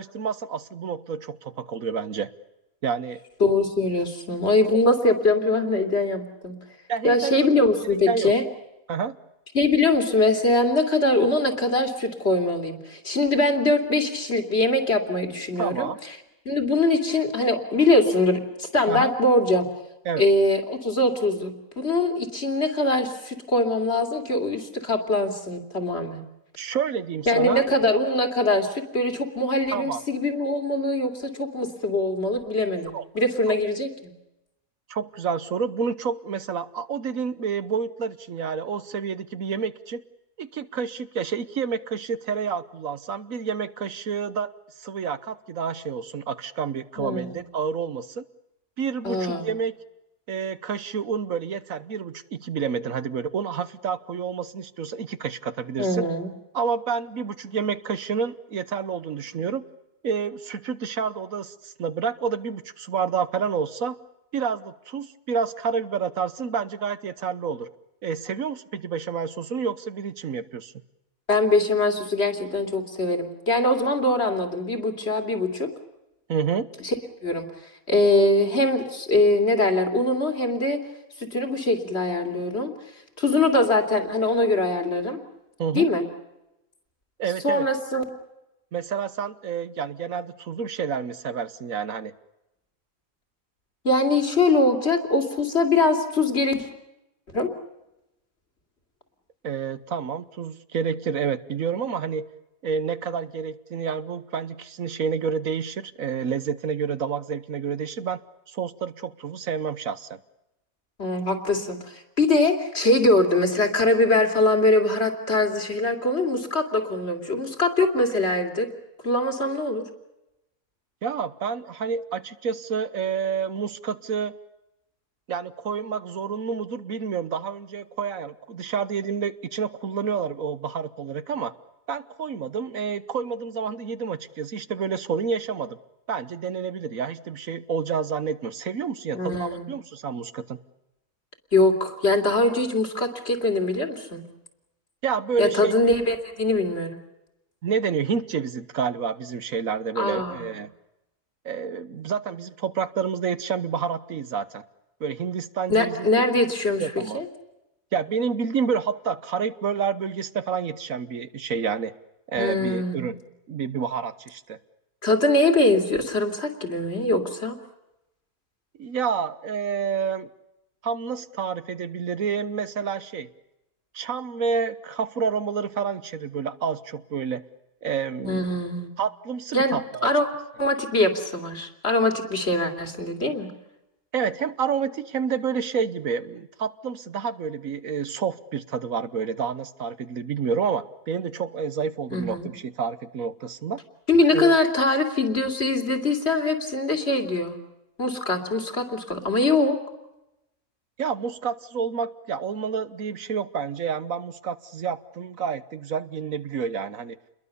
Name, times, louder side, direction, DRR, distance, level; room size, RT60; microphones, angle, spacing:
voice 1, 0.0-2.3 2.8-3.2 6.9-7.4 8.1-8.3 8.9-9.2 15.6-16.0 18.9-19.1 20.0-20.3 26.6-27.6 29.7-30.0 32.9-33.0 33.5-33.6 34.9-40.0 40.4-44.5 44.8-48.2 48.8-49.7 50.3-56.0 56.5-59.6 60.0-64.0 64.3-67.7 68.0-70.7 76.3-76.7 85.6-85.9 87.2-87.7 88.7-92.1 99.4-102.3 102.6-108.2 108.5-110.2 121.0-124.4 125.3-131.5 131.9-135.8 136.1-140.6 145.0-145.7 147.6-150.7 151.4-154.6 155.0-156.2 156.8-157.2 157.9-161.9 162.3-163.2 163.5-164.6 168.8-170.3 170.8-173.3 173.9-177.4 177.8-178.5 179.0-180.1 184.1-193.8 194.3-194.5 201.0-207.2, right 6 dB, 75° right, 13 dB, 1.5 m, -29 dB
voice 2, 3.4-6.6 7.0-8.4 9.5-15.9 16.4-19.6 20.2-26.2 27.3-34.1 47.0-47.4 49.0-49.5 55.8-56.3 71.3-75.7 76.8-76.9 77.2-77.5 77.9-80.8 81.2-82.7 83.2-85.2 85.7-86.0 87.4-88.0 93.8-96.6 97.3-97.5 111.0-118.7 119.0-119.8 139.1-139.7 141.5-144.2 145.4-147.0 150.0-150.5 155.7-156.8 157.1-157.2 162.4-163.1 165.0-167.6 178.2-178.9 179.5-180.3 180.6-183.5 192.1-192.5 194.1-197.6 198.0-199.8, left 2 dB, 50° left, 4 dB, 3.4 m, -22 dB
29.0 x 22.0 x 6.9 m, 0.91 s
omnidirectional pair, 1.4 m